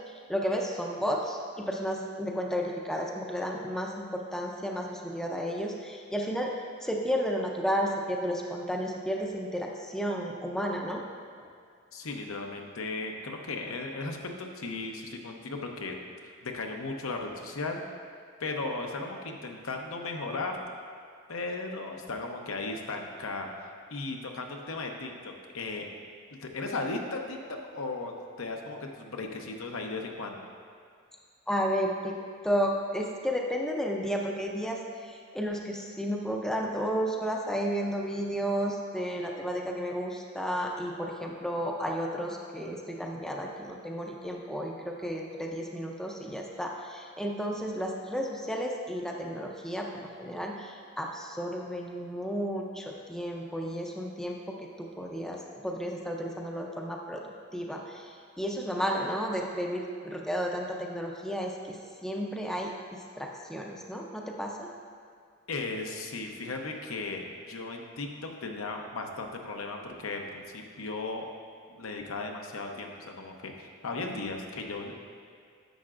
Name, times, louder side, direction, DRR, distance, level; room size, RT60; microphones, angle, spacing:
voice 1, 0.3-6.5 6.8-11.0 31.5-32.1 32.4-64.7, equal, 5° left, -1 dB, 0.5 m, -32 dB
voice 2, 11.9-15.9 16.2-17.8 18.4-20.6 21.3-23.5 23.9-25.9 26.4-27.4 27.7-30.5 65.5-71.3 71.7-75.0, left 3 dB, 75° left, 2 dB, 0.8 m, -36 dB
10.5 x 7.4 x 2.5 m, 2.2 s
head